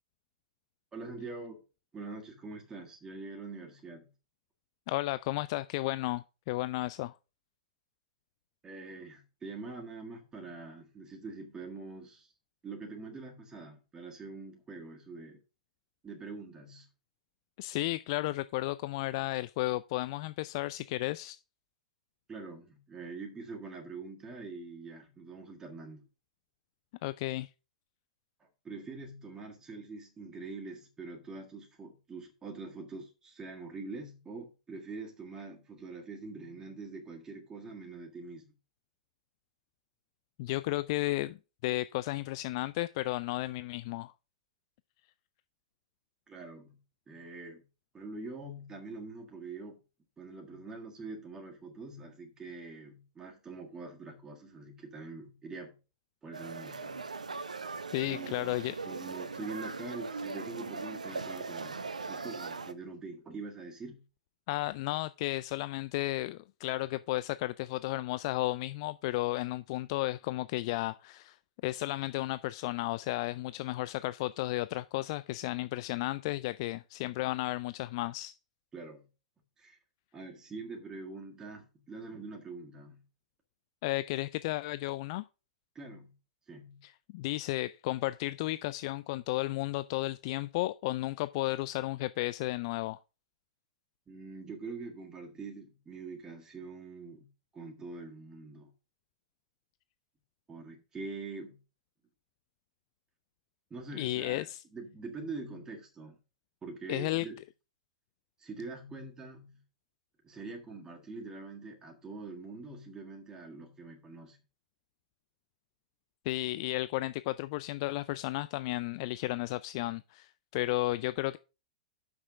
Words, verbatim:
Hola Santiago, buenas noches, ¿cómo estás? Ya llegué a la universidad. Hola, ¿cómo estás? Qué bueno, qué bueno eso. Eh, te llamaba nada más para decirte si podemos, lo que te comenté la vez pasada, para hacer un juego, eso de, de preguntas. Sí, claro, recuerdo cómo era el juego. Podemos empezar si querés. Claro, eh, yo empiezo con la pregunta y ya, nos vamos alternando. Ok. ¿Prefieres tomar selfies increíbles pero todas tus, fo- tus otras fotos sean horribles? ¿O prefieres tomar fotografías impresionantes de cualquier cosa menos de ti mismo? Yo creo que de, de cosas impresionantes, pero no de mí mismo. Claro, eh, por ejemplo, yo también lo mismo porque yo, bueno, en lo personal no soy de tomarme fotos, así que más tomo cosas, otras cosas, así que también iría por esa misma opción. Sí, claro, yo- Como estoy viendo acá, el sesenta y cinco por ciento está de acuerdo con eso. Disculpa, te interrumpí. ¿Qué ibas a decir? Ah, no, que solamente, claro que puedes sacarte fotos hermosas a vos mismo, pero en un punto es como que ya es solamente una persona, o sea, es mucho mejor sacar fotos de otras cosas que sean impresionantes, ya que siempre van a haber muchas más. Claro. A ver, siguiente pregunta. Lánzame una pregunta. Eh, ¿querés que te haga yo una? Claro, sí. Dice, compartir tu ubicación con todo el mundo todo el tiempo o nunca poder usar un G P S de nuevo. Mm, yo creo que compartir mi ubicación con todo el mundo. Porque no sé, o Y sea, es, de- depende del contexto, es porque si te, el, si te das cuenta, sería compartir literalmente a todo el mundo o simplemente a los que me conocen. sí, y el cuarenta y cuatro por ciento de las personas también eligieron esa opción, pero yo creo que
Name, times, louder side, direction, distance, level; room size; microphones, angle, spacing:
voice 1, 0.9-1.6 1.9-4.1 8.6-12.3 12.6-15.4 16.0-16.9 22.3-26.1 28.6-38.5 46.3-46.8 47.1-47.6 47.9-49.8 50.2-55.8 56.2-57.1 58.1-64.0 78.7-79.0 79.6-79.8 80.1-83.0 85.7-86.1 86.5-86.8 94.1-97.3 97.5-98.7 100.5-101.6 103.7-106.2 106.6-107.4 108.4-109.6 110.2-114.4, right 3 dB, 15° right, 1.6 m, -44 dB
voice 2, 4.9-7.1 17.6-21.4 27.0-27.5 40.4-41.4 41.6-44.1 57.9-58.8 64.5-71.4 71.6-78.4 83.8-85.2 86.8-93.0 104.0-104.6 106.9-107.3 116.2-121.4, left 18 dB, 45° left, 0.3 m, -33 dB
sound 1, 56.3-62.7, right 4 dB, 80° right, 0.7 m, -40 dB
6.3 x 6.1 x 6.0 m
figure-of-eight pair, 100°, 4 cm